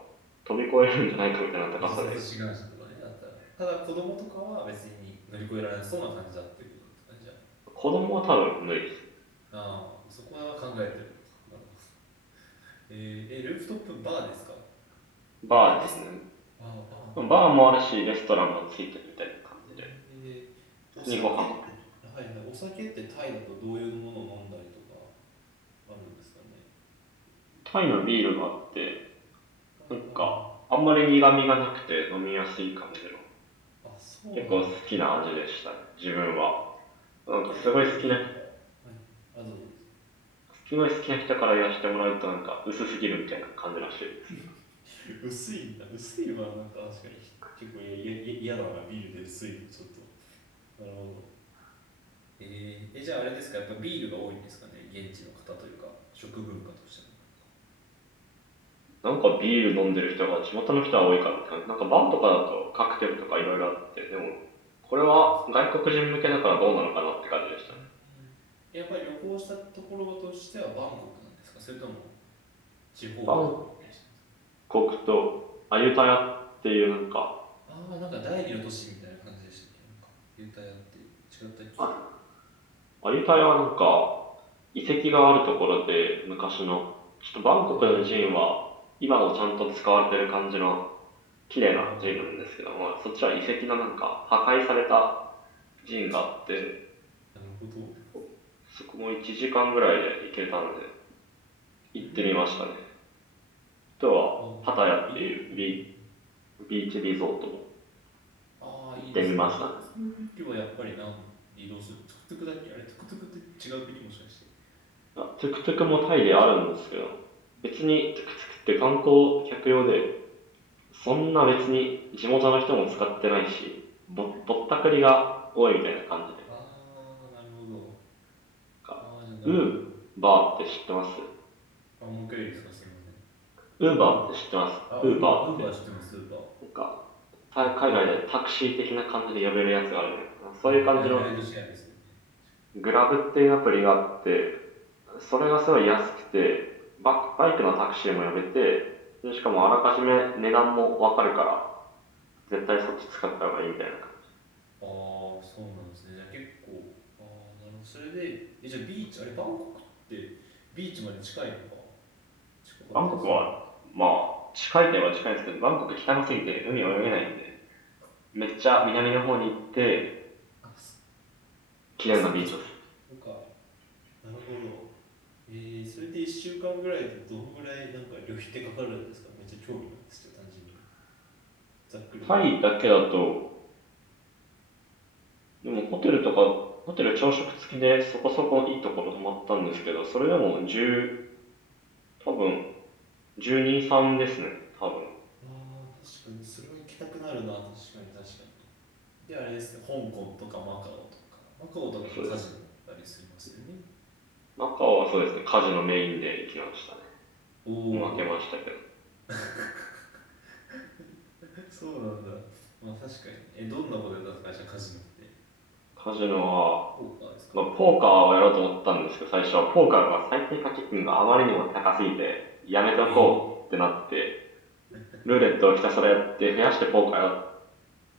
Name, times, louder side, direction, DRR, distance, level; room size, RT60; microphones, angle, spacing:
voice 1, 0.5-2.1 7.8-9.0 15.4-15.8 17.2-19.3 19.8-19.9 21.1-21.5 27.7-28.5 28.8-28.9 29.9-30.3 30.7-33.2 34.5-36.5 37.3-38.2 40.7-44.1 59.0-63.7 64.0-64.3 64.9-67.6 73.3-73.5 74.7-75.3 75.7-76.2 76.6-77.3 81.8-81.9 83.0-84.0 84.8-86.8 87.3-88.5 89.0-90.8 91.5-95.1 95.9-96.7 98.7-100.9 101.9-102.7 104.0-104.3 104.6-105.3 105.6-105.7 106.7-107.6 109.1-109.7 115.2-117.1 117.7-118.0 118.4-120.0 120.9-123.7 124.1-125.3 125.5-126.3 128.8-129.0 129.4-129.7 130.2-131.3 133.8-135.4 136.8-136.9 137.5-141.2 142.7-144.0 144.2-144.5 145.1-146.6 147.0-148.8 149.2-151.6 152.5-154.0 162.9-163.4 163.9-164.3 164.5-167.4 168.3-170.0 172.0-172.7 182.3-183.4 185.6-186.5 187.0-188.8 189.0-191.1 192.3-192.6 193.4-194.5 194.8-195.1 202.2-202.3 204.6-207.0 207.9-208.4 216.0-216.8 217.5-222.4 222.7-223.3 223.7-224.3 225.3-227.3, right 2 dB, 20° right, 1 dB, 0.3 m, -24 dB
voice 2, 1.8-7.3 9.5-11.9 12.3-14.6 15.6-15.9 16.6-17.3 19.7-20.7 21.0-21.5 22.0-25.1 25.9-26.6 29.8-30.4 33.8-34.7 37.5-38.5 38.8-39.0 39.3-39.7 44.2-44.5 44.8-47.3 47.6-50.4 50.8-51.2 52.4-57.0 67.7-68.3 68.7-72.1 72.9-73.6 73.8-74.1 77.7-80.0 80.4-81.9 87.7-87.9 91.7-92.1 96.1-96.2 97.3-97.9 102.0-102.7 104.4-104.7 105.1-106.1 108.6-109.7 109.9-114.4 122.9-123.0 126.5-127.9 129.0-129.9 132.0-133.2 134.0-134.2 134.9-136.5 137.6-138.0 140.6-142.1 154.8-156.9 157.2-158.4 158.6-159.7 160.1-161.9 162.6-163.4 168.8-168.9 170.6-170.9 172.0-172.5 173.1-173.4 174.2-174.8 175.5-180.8 181.9-182.3 195.4-198.6 199.3-203.8 207.6-208.4 209.3-211.1 211.4-215.3 217.0-217.6 223.0-223.4 224.9-225.3, right 1 dB, 45° right, -3 dB, 0.7 m, -39 dB
4.4 x 2.4 x 3.8 m, 0.80 s
head